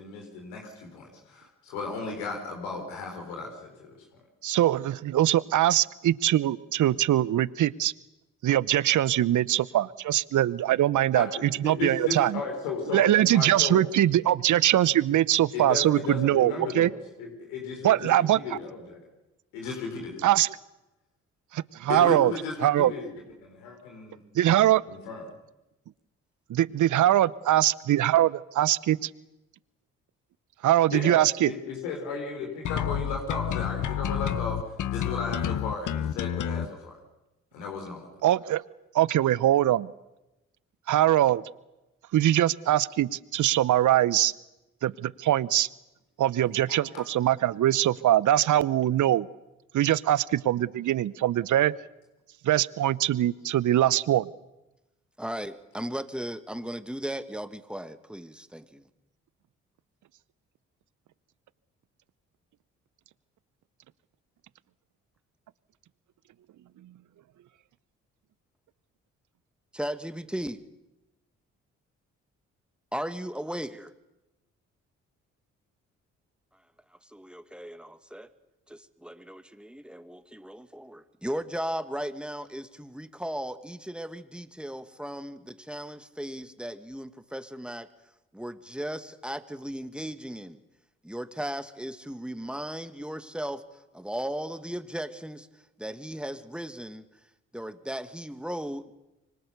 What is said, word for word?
They missed the next two points. So I only got about half of what I've said to this point. So also ask it to to to repeat the objections you've made so far. Just let, I don't mind that. It will not be on your time. Right, so, so let, let it just repeat the objections you've made so far, so we could know. Okay. It, it just but uh, but it just repeated. Ask Harold. Harold. Did Harold? Did, did Harold ask? Did Harold ask it? Harold, did yeah, you ask it? It says, "Are you able to pick up where you left off?" I said, "I can pick up where I left off. This is what I have so far." And he said what I have so far, and that wasn't all. Okay, okay, wait, hold on. Harold, could you just ask it to summarize the the points of the objections Professor Mark has raised so far? That's how we will know. Could you just ask it from the beginning, from the very first point to the to the last one? All right, I'm going to I'm going to do that. Y'all be quiet, please. Thank you. ChatGPT, are you awake? Here. I'm absolutely okay and all set. Just let me know what you need and we'll keep rolling forward. Your job right now is to recall each and every detail from the challenge phase that you and Professor Mack were just actively engaging in. Your task is to remind yourself of all of the objections that he has risen or that he wrote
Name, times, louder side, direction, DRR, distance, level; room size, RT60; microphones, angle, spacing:
voice 1, 0.0-4.0 11.1-13.1 13.3-13.8 15.5-19.0 19.5-20.2 21.9-23.1 23.4-24.2 24.9-25.2 30.9-31.2 31.5-34.6 34.9-36.9 37.5-38.1 46.7-47.0, left 4 dB, 90° left, 1 dB, 4.3 m, -35 dB
voice 2, 4.4-7.9 8.4-12.4 12.9-16.9 17.8-18.6 20.2-20.6 21.5-22.3 22.6-22.9 24.3-24.8 26.5-29.1 30.6-31.5 38.2-38.6 38.9-39.9 40.9-41.4 42.1-44.3 44.8-45.7 46.2-49.3 49.7-51.7 52.4-54.3, right 13 dB, 60° right, 20 dB, 0.9 m, -22 dB
sound 1, 32.7-36.7, left 9 dB, 60° left, 1.3 m, -29 dB
voice 3, 55.2-58.9 69.7-70.7 72.9-73.9 77.0-78.3 78.7-87.9 88.3-90.6 91.0-97.2 97.5-98.9, equal, 5° right, 10 dB, 2.1 m, -36 dB
26.0 x 24.5 x 6.8 m, 0.97 s
hypercardioid pair, 45°, 33 cm